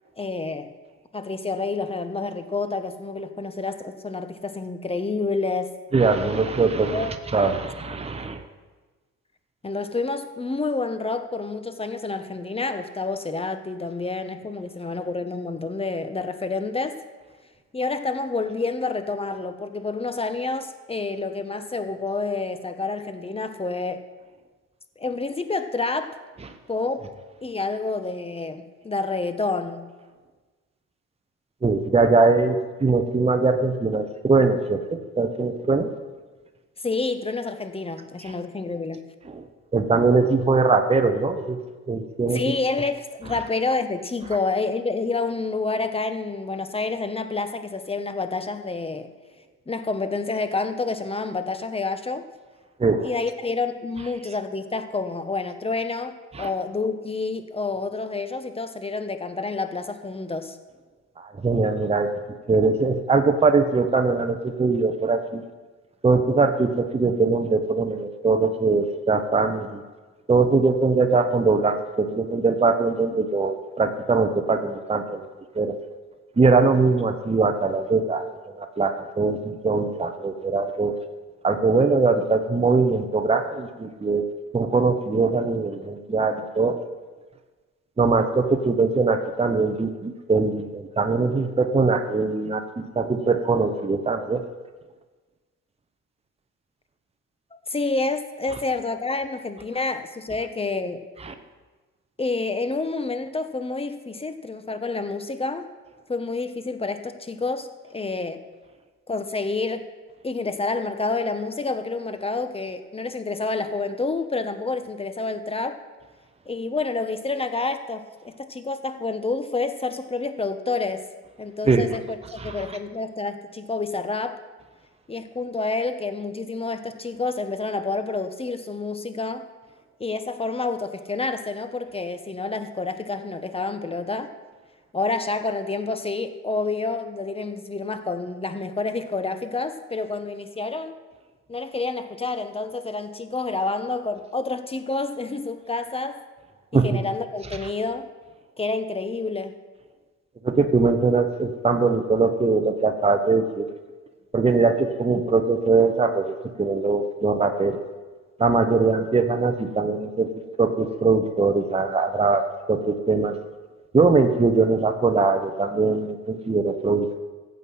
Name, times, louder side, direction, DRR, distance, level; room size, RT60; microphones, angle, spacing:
voice 1, 0.2-0.7 1.1-5.8 6.9-7.1 7.5-7.6 9.6-17.0 17.7-24.1 25.0-26.2 26.7-27.1 27.4-30.0 36.8-39.0 42.3-49.1 49.7-52.3 53.0-60.6 97.5-101.1 102.2-105.7 106.1-108.4 109.1-109.9 110.2-115.8 116.5-121.0 121.4-124.4 125.1-129.5 130.0-134.3 134.9-140.9 141.5-146.2 146.7-148.1 148.6-149.6, left 3 dB, 20° left, 10 dB, 1.1 m, -28 dB
voice 2, 5.9-8.4 31.6-35.9 38.2-38.3 39.3-39.4 39.7-41.6 41.9-42.4 52.8-53.1 56.3-56.5 61.2-62.1 62.5-65.4 66.0-69.8 70.3-75.2 75.5-75.8 76.4-78.3 78.6-80.9 81.4-84.2 84.5-86.8 88.0-94.4 101.2-101.3 121.6-121.9 122.4-122.6 146.7-147.0 150.4-153.7 154.3-157.8 158.4-160.3 160.6-163.4 163.9-167.2, right 4 dB, 20° right, 7 dB, 1.0 m, -21 dB
14.5 x 8.2 x 5.6 m, 1.3 s
cardioid pair, 90°, 30 cm